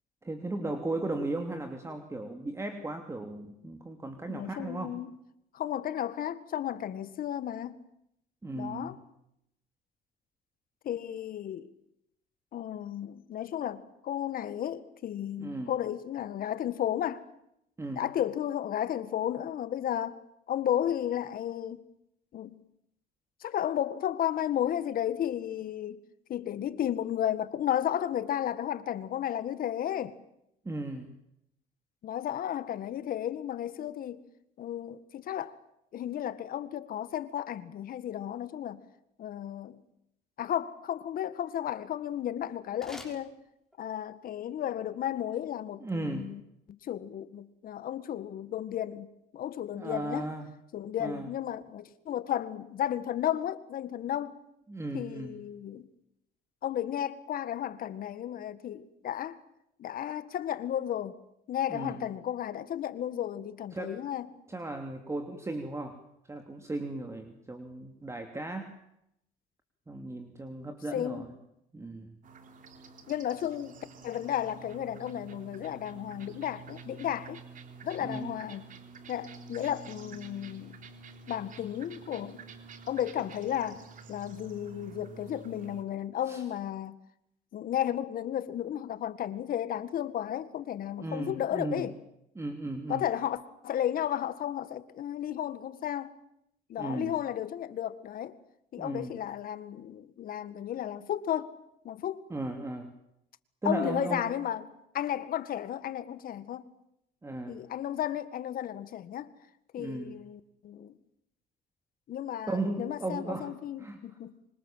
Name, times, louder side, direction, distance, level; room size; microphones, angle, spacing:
voice 1, 0.2-4.9 8.4-8.9 15.4-15.7 17.8-18.0 30.6-31.2 45.8-46.3 49.7-50.5 51.0-51.3 54.7-55.4 61.7-62.1 63.7-64.0 64.5-66.0 66.3-68.8 69.9-71.3 71.7-72.1 78.0-78.4 86.3-86.4 91.0-91.9 92.3-93.0 96.8-97.1 98.8-99.1 102.3-102.9 103.6-104.3 107.2-107.6 109.8-110.2 112.5-113.5 113.8-114.0, right 2 dB, 15° right, 3.1 m, -36 dB
voice 2, 4.3-5.1 5.5-7.8 8.6-9.0 10.8-11.7 12.5-17.2 17.9-20.2 20.5-21.8 22.3-22.6 23.4-26.0 26.3-30.2 32.0-34.2 34.6-35.6 35.9-38.8 39.2-39.8 40.4-43.3 43.8-46.4 46.7-49.1 49.3-50.3 50.7-54.4 54.9-55.9 56.6-59.4 59.8-61.2 61.5-64.3 70.9-71.3 73.1-77.4 77.8-78.7 79.1-80.8 81.3-82.4 82.9-87.0 87.5-91.9 92.9-96.1 96.7-98.4 98.7-101.5 101.8-102.2 103.6-106.7 107.5-109.3 109.7-110.9 112.1-114.4, left 10 dB, 60° left, 1.9 m, -33 dB
sound 1, 42.6-44.0, left 1 dB, 5° left, 5.9 m, -50 dB
sound 2, 72.2-85.8, right 4 dB, 50° right, 3.6 m, -49 dB
27.0 x 25.0 x 7.5 m
cardioid pair, 110°, 17 cm